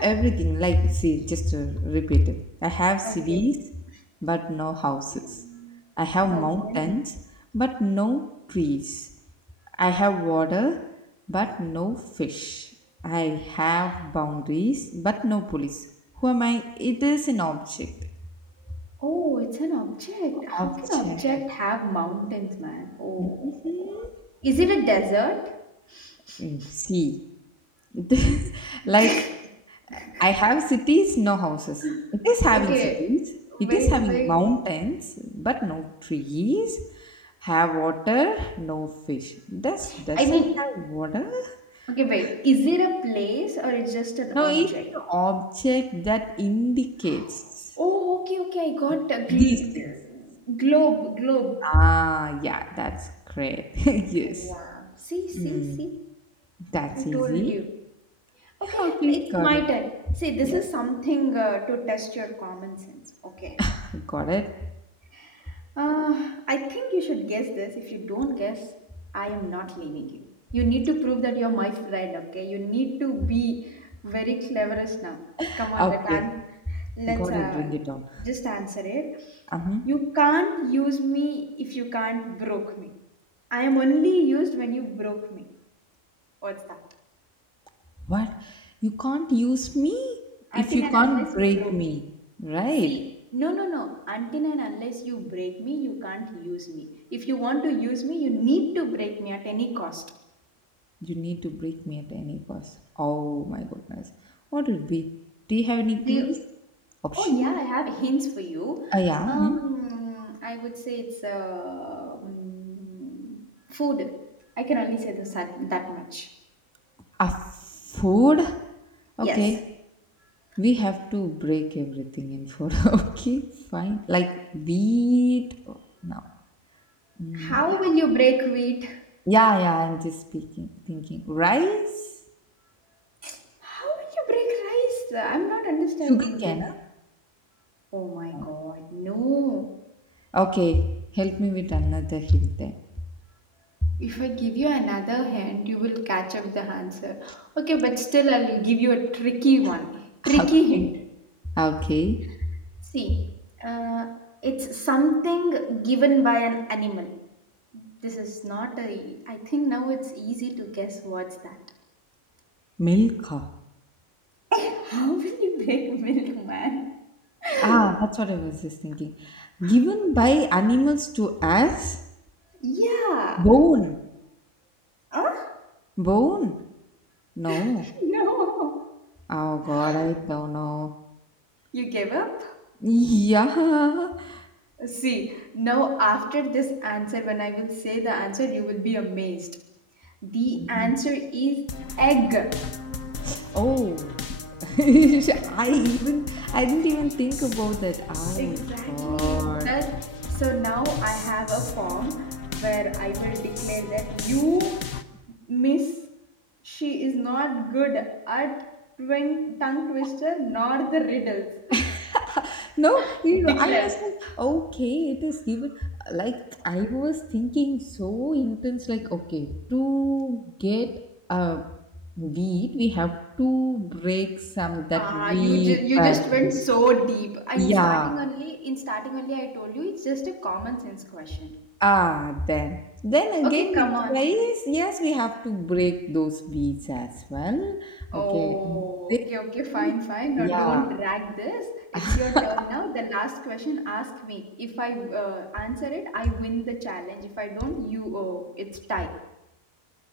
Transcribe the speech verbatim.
Everything, like, see, just to repeat it. I have Okay. cities, but no houses. I have Okay. mountains, but no trees. I have water, but no fish. I have boundaries, but no police. Who am I? It is an object. Oh, it's an object. How can Object. object have mountains, man? Oh. Mhm. Is it a desert? Mm, see, like, I have cities, no houses. It is having Okay. cities. It is Wait, having wait. mountains, but no trees. Have water, no fish. Does I desert mean, have water? okay, wait. Is it a place or it's just an No, it's an object? object that indicates Oh, okay, okay. I got a these things. gl- globe, globe. Ah, yeah, that's great. Yes. Yeah. See, see, Hmm, see. I that's told easy. you. Okay, Okay, it's got my it. turn. See, this Yes, is something uh, to test your common sense. Okay. got it. Uh, I think you should guess this. If you don't guess, I am not leaving you. You need to prove that you're my friend, okay? You need to be very cleverest now. Come on, let Okay, an- let's got it. Bring uh, it on. just answer it. Uh-huh. You can't use me if you can't broke me. I am only used when you broke me. What's that? What? You can't use me if Until you and can't unless you break broke. me, right? See, no, no, no. Until and unless you break me, you can't use me. If you want to use me, you need to break me at any cost. You need to break me at any cost. Oh my goodness. What will it be? Do you have any Do clues? you? Oh yeah, Option? I have hints for you. Uh, yeah. Hmm? Um, I would say it's uh, mm, food. I can only say this that, that much. A food? Yes. Okay. We have to break everything in food. Okay, fine. Like wheat. Oh, no. Mm, How will you break wheat? yeah, yeah. I'm just speaking, thinking rice, How will you break rice? I'm not sugar understanding cane. you. Oh my god, no. Okay, help me with another hint then. If I give you another hint, you will catch up the answer. Okay, but still, I will give you a tricky one. Tricky hint. Okay. Okay. See, uh, it's something given by an animal. This is not a. I think now it's easy to guess what's that. Milk. How will you break milk, man? Ah, that's what I was just thinking. Given by animals to us, Yeah. bone. Huh? Bone? No. No. Oh God, I don't know. You gave up? Yeah. See, now after this answer, when I will say the answer, you will be amazed. The answer is egg. Oh. I even I didn't even think about that. Oh Exactly. God. That so now I have a form where I will declare that you, Miss, she is not good at twin tongue twister nor the riddles. No, you know, I was Declare. like, okay, it is given. Like, I was thinking so intense, like, okay, to get a wheat, we have to break some that Ah, you just wheat. you just went so deep. In starting Yeah. only, in starting only, I told you it's just a common sense question. Ah, then. Then again, Okay, come with on. rice, yes, we have to break those wheats as well. Okay. Oh, okay, okay, Then, fine, fine. Now yeah. don't drag this. It's your turn now. The last question, ask me. If I uh, answer it, I win the challenge. If I don't, you, oh, it's tie.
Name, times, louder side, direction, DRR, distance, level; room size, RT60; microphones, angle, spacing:
voice 1, 0.0-3.6 4.2-5.4 6.0-7.1 7.5-8.2 8.5-9.1 9.8-10.8 11.3-12.7 13.0-15.9 16.2-17.9 20.5-21.4 23.2-24.1 26.4-27.1 27.9-29.1 29.7-29.8 30.2-31.8 32.2-32.7 33.0-33.2 33.6-40.2 40.6-41.5 41.8-41.9 44.3-44.7 44.9-47.6 49.3-49.6 51.6-53.0 53.3-54.5 55.3-55.8 56.7-57.5 58.6-59.6 60.4-60.6 63.6-64.5 75.4-76.2 77.2-78.2 79.5-79.8 88.1-90.2 90.5-92.0 92.4-92.9 101.0-102.7 103.0-104.0 104.5-105.1 105.5-106.3 107.1-107.6 108.9-109.7 117.2-117.4 117.9-118.6 119.2-119.6 120.6-123.4 123.7-124.3 124.5-125.5 126.0-126.2 127.2-127.9 129.3-131.9 136.1-136.7 138.3-138.4 140.3-140.8 141.1-142.7 150.2-150.9 151.6-152.2 162.8-163.5 167.6-172.0 173.4-174.0 176.0-176.6 177.4-177.9 179.3-180.9 182.8-184.5 190.6-190.9 193.2-194.1 194.6-198.6 198.9-199.7 211.7-214.1 214.4-216.3 216.6-220.9 221.3-221.6 222.2-224.3 224.6-226.2 227.5-228.1 231.8-232.8 233.0-238.8 239.1-239.2 239.8-239.9 240.4-240.8 241.9-242.4, equal, 5° left, 7 dB, 1.7 m, -24 dB
voice 2, 3.0-3.4 5.4-5.8 6.3-6.8 19.0-23.5 23.8-24.0 24.4-25.4 25.9-26.7 28.8-29.3 29.9-30.3 31.8-32.0 32.5-32.9 33.5-34.4 39.8-40.5 41.9-44.8 47.0-47.2 47.8-51.5 54.2-55.9 56.9-57.7 58.6-59.8 60.2-63.0 63.4-63.6 65.1-68.6 69.1-70.2 70.5-75.2 75.6-76.3 76.7-77.7 78.2-79.4 79.8-82.9 83.5-85.4 86.4-86.6 90.5-91.8 92.8-93.0 93.3-96.8 97.1-100.0 106.0-106.3 107.2-108.9 109.3-113.4 113.7-114.1 114.6-116.3 119.2-119.4 127.3-129.0 133.2-136.6 137.9-139.7 144.0-150.9 152.9-153.2 153.6-154.1 154.4-157.1 157.7-161.6 164.5-166.9 167.4-167.8 169.6-169.7 172.6-173.4 175.1-175.5 177.5-178.7 179.6-180.1 181.7-182.5 184.8-189.5 190.2-191.7 192.0-192.5 195.7-195.9 198.3-199.9 200.2-202.3 202.5-204.7 205.5-205.9 206.6-208.6 209.0-211.8 213.0-213.9 214.2-214.3 224.9-231.5 233.4-234.2 238.1-249.1, right 2 dB, 50° right, 5 dB, 4.0 m, -26 dB
sound 1, 191.7-205.0, left 5 dB, 80° left, 2.0 m, -34 dB
24.0 x 21.0 x 8.8 m, 0.85 s
omnidirectional pair, 1.4 m